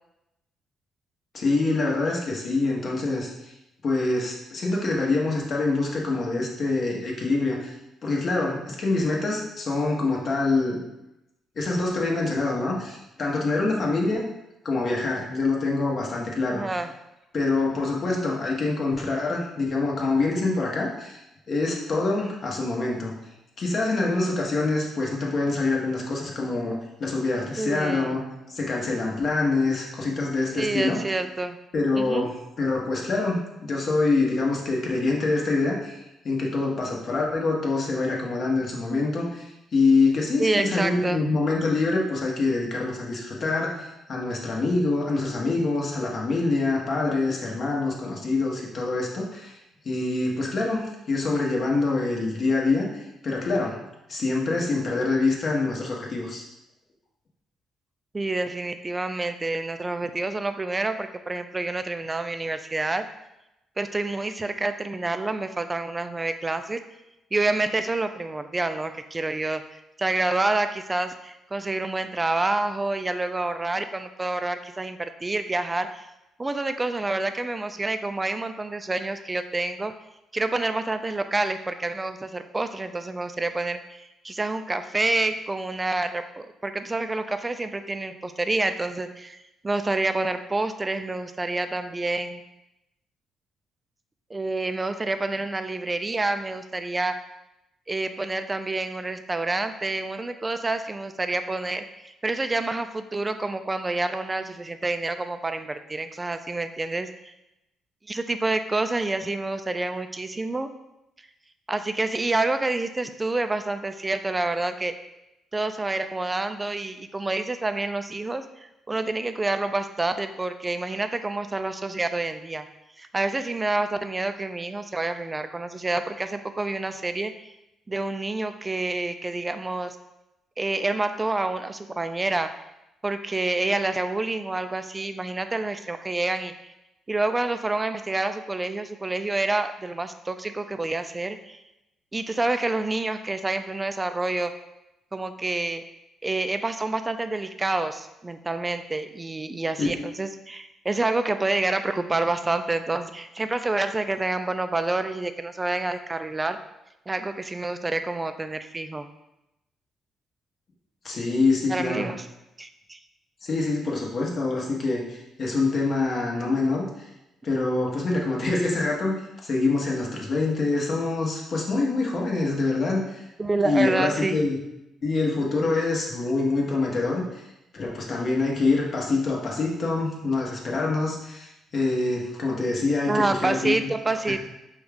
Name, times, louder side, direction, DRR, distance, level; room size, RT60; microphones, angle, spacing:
voice 1, 1.3-3.3 3.8-7.7 8.0-10.8 11.6-14.2 14.6-16.6 17.3-21.2 21.5-23.1 23.6-26.7 27.0-28.2 28.5-31.0 31.7-43.8 44.1-49.6 49.8-53.8 54.1-56.4 149.8-149.9 161.0-162.1 163.4-167.1 167.4-169.1 169.4-173.3 173.6-174.6 175.0-177.4 177.7-183.9, left 3 dB, 50° left, -1 dB, 1.0 m, -25 dB
voice 2, 16.5-16.9 27.6-28.1 30.6-31.6 32.0-32.3 40.4-41.2 58.1-63.0 63.8-66.8 67.3-69.6 70.0-76.1 76.4-79.9 80.3-92.4 94.3-97.2 97.9-107.1 108.1-110.7 111.7-114.9 115.5-122.7 123.0-127.3 127.9-130.0 130.6-132.5 133.0-136.5 137.1-141.6 142.1-144.5 145.1-145.8 146.2-156.6 157.1-159.1 161.7-162.3 162.6-163.0 173.4-174.4 183.1-184.4, right 2 dB, 20° right, 9 dB, 0.3 m, -28 dB
5.4 x 2.3 x 3.4 m, 0.90 s
cardioid pair, 85°, 0 cm